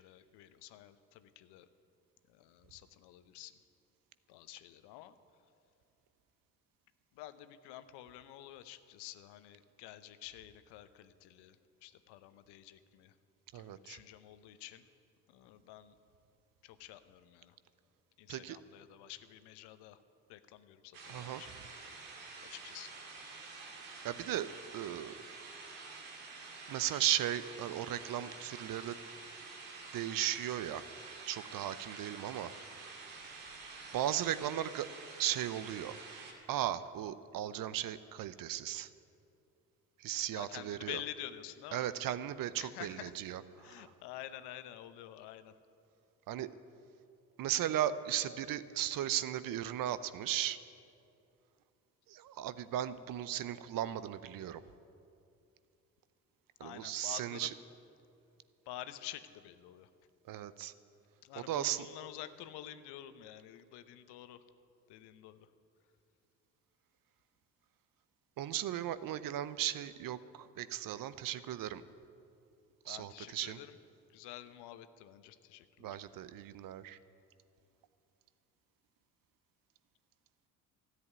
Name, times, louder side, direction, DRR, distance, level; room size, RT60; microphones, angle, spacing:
voice 1, 0.0-1.7 2.3-3.5 4.3-5.1 7.1-13.1 13.5-14.9 15.3-16.0 16.6-17.6 18.2-20.0 20.3-22.0 22.5-22.9 23.3-23.4 40.4-41.9 42.6-43.2 43.6-45.5 56.6-57.5 58.7-59.9 61.2-64.4 64.9-65.5 72.9-73.8 74.1-76.0, left 13 dB, 65° left, 12 dB, 0.8 m, -49 dB
voice 2, 13.5-14.0 18.3-18.6 21.1-21.4 24.0-25.2 26.7-29.0 29.9-30.8 31.3-32.5 33.9-34.9 35.2-36.0 36.5-38.9 40.0-41.0 41.7-43.8 46.3-46.5 47.4-50.6 52.1-54.6 56.6-57.5 60.3-60.7 61.5-61.9 68.4-71.8 72.9-73.6 75.8-77.0, right 12 dB, 50° right, 15 dB, 0.7 m, -36 dB
sound 1, 20.9-36.3, right 4 dB, 80° right, 2.3 m, -49 dB
13.5 x 7.9 x 9.4 m, 2.6 s
hypercardioid pair, 50°, 43 cm